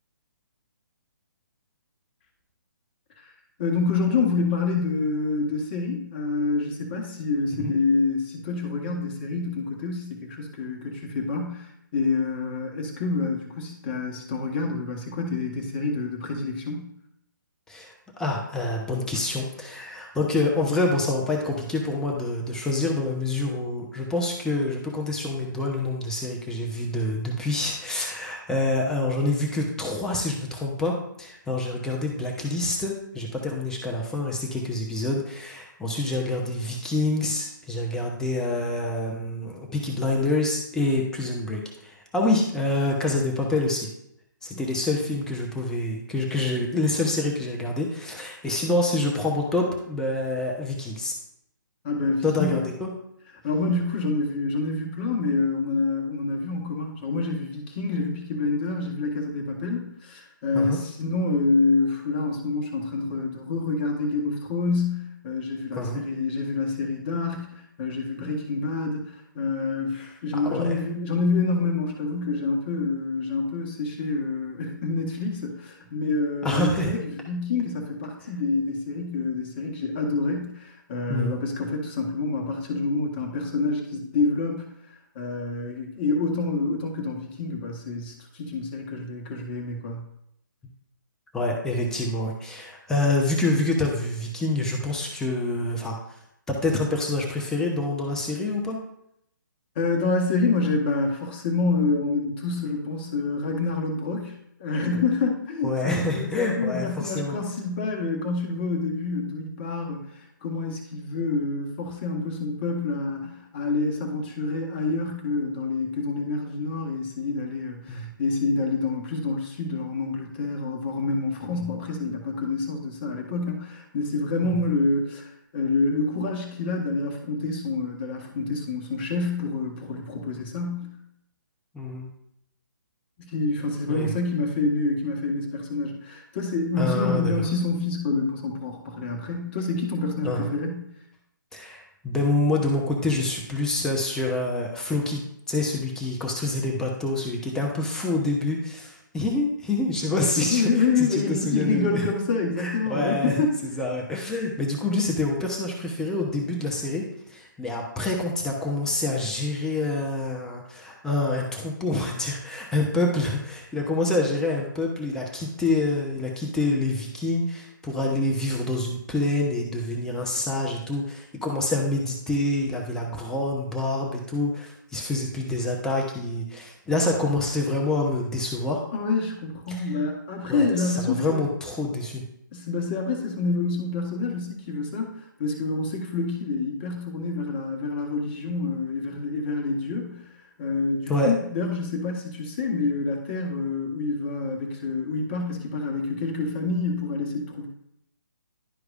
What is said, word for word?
Euh, donc aujourd'hui, on voulait parler de, de séries. Euh, je ne sais pas si, euh, c'est des- si toi tu regardes des séries de ton côté ou si c'est quelque chose que, que tu fais pas. Et euh, est-ce que bah, du coup, si tu si t'en regardes, bah, c'est quoi tes, tes séries de, de prédilection? Ah, euh, bonne question. Donc, euh, en vrai, bon, ça va pas être compliqué pour moi de, de choisir dans la mesure où je pense que je peux compter sur mes doigts le nombre de séries que j'ai vues de- depuis. Euh, alors, j'en ai vu que trois si je me trompe pas. Alors, j'ai regardé Blacklist, j'ai pas terminé jusqu'à la fin, resté quelques épisodes. Ensuite, j'ai regardé Vikings, j'ai regardé euh, Peaky Blinders et Prison Break. Ah oui, euh, Casa de Papel aussi. C'était les seuls films que je pouvais, que, je- que je, les seules séries que j'ai regardées. Et sinon, si je prends mon top, ben, Vikings. Ah bah Toi, t'as Viking. regardé quoi? Alors moi du coup j'en ai vu, j'en ai vu plein, mais euh, on en a, on en a vu en commun. Genre moi j'ai vu Viking, j'ai vu Peaky Blinders, j'ai vu La Casa des Papel. Euh, Mhm, sinon, euh, là en ce moment, je suis en train de, re- de re-regarder Game of Thrones. Euh, j'ai vu la mhm. série, j'ai vu la série Dark. Euh, j'ai vu Breaking Bad. Euh, pff, j'en, Ah j'en ai ouais. vu, j'en ai vu énormément. Je t'avoue que j'ai un peu, euh, j'ai un peu séché euh, Netflix, mais, euh, mais Ah c'est vrai que ouais. Viking, ça fait partie des, des séries que, des séries que j'ai adorées. Euh, bah, parce Mhm. qu'en fait, tout simplement, à partir du moment où tu as un personnage qui se développe, euh, et autant, autant que dans Viking, bah, c'est c'est tout de suite une série que je vais, que je vais aimer, quoi. Ouais, effectivement, ouais. Euh, vu que, vu que t'as vu Viking, je pense que, enfin, t'as peut-être un personnage préféré dans, dans la série ou pas? Euh, dans la série, moi, j'ai bah, forcément, euh, on aime tous, je pense, euh, Ragnar Lodbrok. Euh, Ouais, c'est un peu, c'est un peu le ouais, personnage forcément. principal euh, quand tu le vois au début, euh, d'où il part, euh, comment est-ce qu'il veut euh, forcer un peu son peuple à, à aller s'aventurer ailleurs que dans les, que dans les mers du Nord et essayer d'aller euh, et essayer d'aller dans, plus dans le sud, en Angleterre, euh, voire même en France. Bon, après, ça, il n'a pas connaissance de ça à l'époque, hein, mais c'est vraiment moi Mhm. le euh, le, le courage qu'il a d'aller affronter son, euh, d'aller affronter son, son chef pour, euh, pour lui proposer ça. Mhm. Ce qui- enfin, c'est vraiment ça Oui. qui m'a fait aimer, qui m'a fait aimer ce personnage. Toi, c'est, ou sinon, Ah, j'aime bien aussi d'accord. son fils, quoi, mais pour ça, on pourra en reparler après. Toi, c'est qui ton personnage Ah. préféré? Ben, moi, de mon côté, je suis plus euh, sur euh, Floki. Tu sais, celui qui construisait les bateaux, celui qui était un peu fou au début. Je sais pas si Oui, tu, oui, oui, si bah, tu te il, il souviens de lui. rigole comme ça, exactement, ouais. Ouais, c'est ça, ouais. Mais du coup, lui, c'était mon personnage préféré au début de la série. Mais après, quand il a commencé à gérer euh, un, un troupeau, on va dire, un peuple, il a commencé à gérer un peuple, il a quitté, euh, il a quitté les Vikings pour aller vivre dans une plaine et devenir un sage et tout. Il commençait à méditer, il avait la grande barbe et tout. Il se faisait plus des attaques. il- Là, ça commençait vraiment à me décevoir. Ouais, je comprends. Bah, après, j'ai Ouais, ça m'a l'impression que vraiment c'est, trop déçu. c'est bah, c'est- après, c'est son évolution de personnage aussi qui veut ça, parce qu'on sait que Floki, il est hyper tourné vers la, vers la religion euh, et vers, les- et vers les dieux. Euh, du coup, Ouais. d'ailleurs, je sais pas si tu sais, mais euh, la terre euh, où il va avec ce- où il part, parce qu'il part avec quelques familles pour aller essayer de trouver.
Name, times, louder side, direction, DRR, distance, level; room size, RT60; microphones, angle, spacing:
voice 1, 3.6-16.9 44.5-44.6 51.8-52.7 53.4-84.7 85.1-90.0 99.7-104.3 104.6-110.1 110.4-130.9 133.2-140.8 150.4-153.8 178.9-181.4 182.5-190.2 190.6-197.7, left 3 dB, 30° left, 2 dB, 1.2 m, -27 dB
voice 2, 17.7-43.9 44.4-51.1 52.2-52.9 60.5-60.8 65.7-66.0 70.5-70.8 76.4-76.9 81.1-81.4 91.3-96.0 96.5-98.8 105.6-107.4 117.9-118.1 130.4-130.5 131.7-132.1 133.9-134.1 136.8-137.3 140.2-140.5 141.5-150.6 151.0-152.0 152.6-153.4 153.7-178.8 179.7-179.9 180.5-182.2 191.1-191.3, left 2 dB, 5° left, -1 dB, 0.8 m, -27 dB
11.5 x 4.6 x 2.5 m, 0.76 s
figure-of-eight pair, 140°, 11 cm